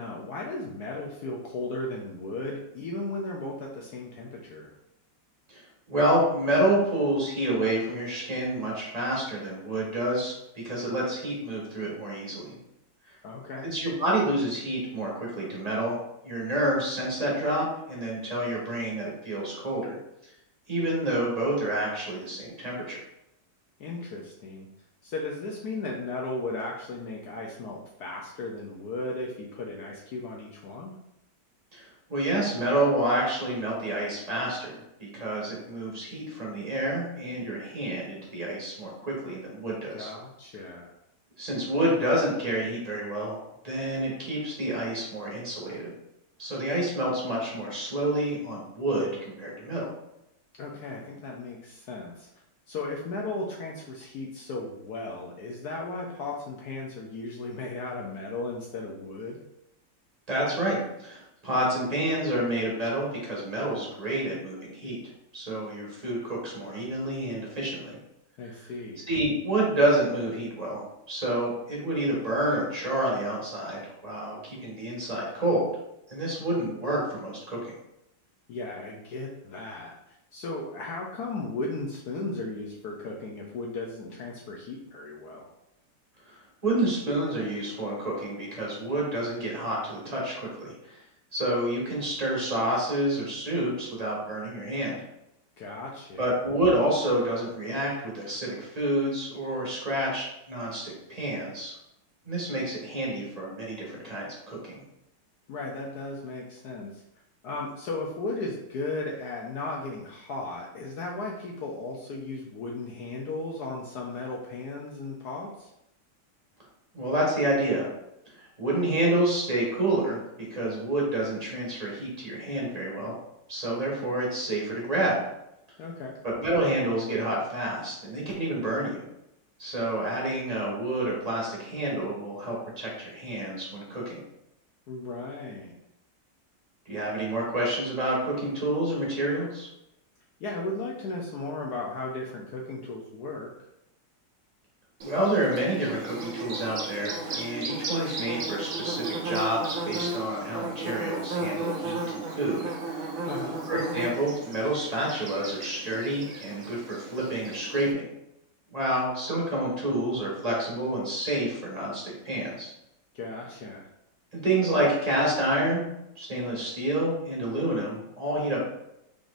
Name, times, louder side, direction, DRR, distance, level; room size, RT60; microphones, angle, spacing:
voice 1, 0.0-4.7 13.2-13.7 23.8-24.7 25.0-30.9 39.9-40.9 50.6-52.3 52.7-59.4 68.4-69.0 78.5-85.5 95.6-96.3 105.5-107.0 107.4-115.7 125.8-126.2 134.9-135.7 140.4-143.5 153.3-153.6 163.1-163.9, left 2 dB, 65° left, -1 dB, 1.0 m, -36 dB
voice 2, 5.5-12.6 13.1-13.2 13.6-16.0 16.2-20.0 20.7-23.0 31.7-40.1 41.4-43.4 43.6-45.9 46.4-49.8 60.3-65.0 65.3-68.0 69.1-70.8 71.1-75.7 76.1-77.7 86.2-91.0 91.3-95.0 96.2-101.7 102.2-104.8 116.9-117.9 118.3-120.2 120.5-123.2 123.5-125.1 126.2-129.1 129.6-134.2 136.8-139.7 145.0-153.1 153.7-158.1 158.7-162.7 164.3-165.9 166.1-168.7, right 1 dB, 20° right, -4 dB, 1.4 m, -28 dB
Bird / Buzz, 145.0-157.9, right 3 dB, 55° right, 1.1 m, -35 dB
5.1 x 3.8 x 2.5 m, 0.82 s
omnidirectional pair, 2.1 m